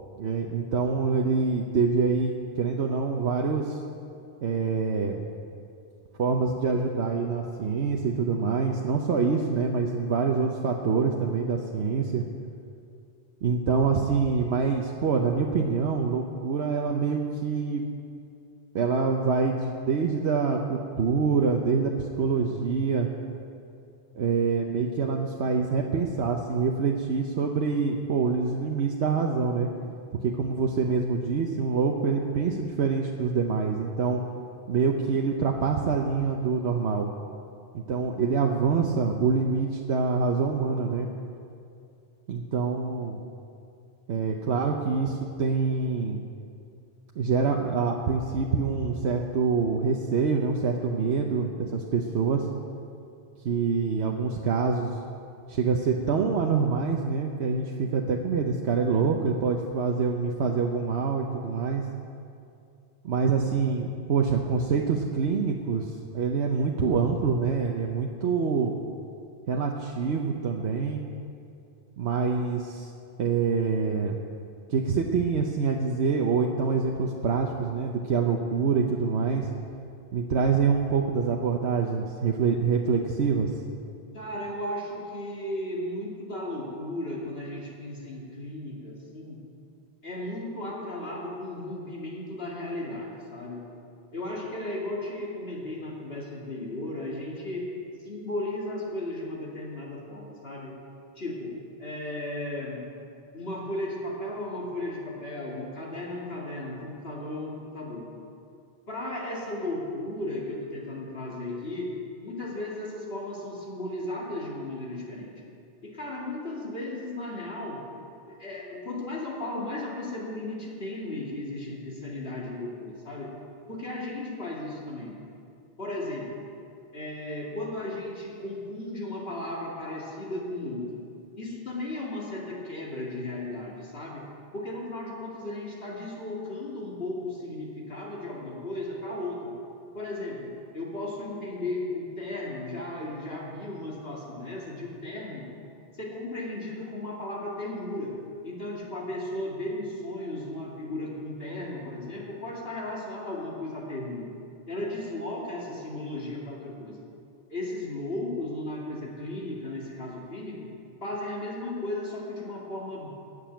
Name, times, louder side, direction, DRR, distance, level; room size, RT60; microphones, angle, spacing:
voice 1, 0.2-3.8 4.4-5.2 6.2-12.2 13.4-17.8 18.7-23.1 24.1-29.7 30.2-34.2 34.7-37.1 37.7-41.1 42.3-43.2 44.1-46.2 47.2-52.5 53.4-54.9 55.5-61.8 63.0-68.8 69.5-71.0 72.0-72.9 73.2-74.2 74.7-79.5 80.1-83.5, right 5 dB, 80° right, 1 dB, 1.1 m, -26 dB
voice 2, 84.1-89.4 90.0-93.7 94.1-97.7 98.0-100.7 101.2-102.9 103.3-108.1 108.9-115.3 115.8-117.8 118.3-123.3 123.7-125.1 125.8-126.4 126.9-131.0 131.4-134.3 134.5-139.6 139.9-145.5 145.9-148.1 148.4-154.3 154.7-157.0 157.5-160.7 161.0-163.1, left 1 dB, 65° left, -3 dB, 2.5 m, -35 dB
16.0 x 6.7 x 9.2 m, 2.5 s
omnidirectional pair, 1.1 m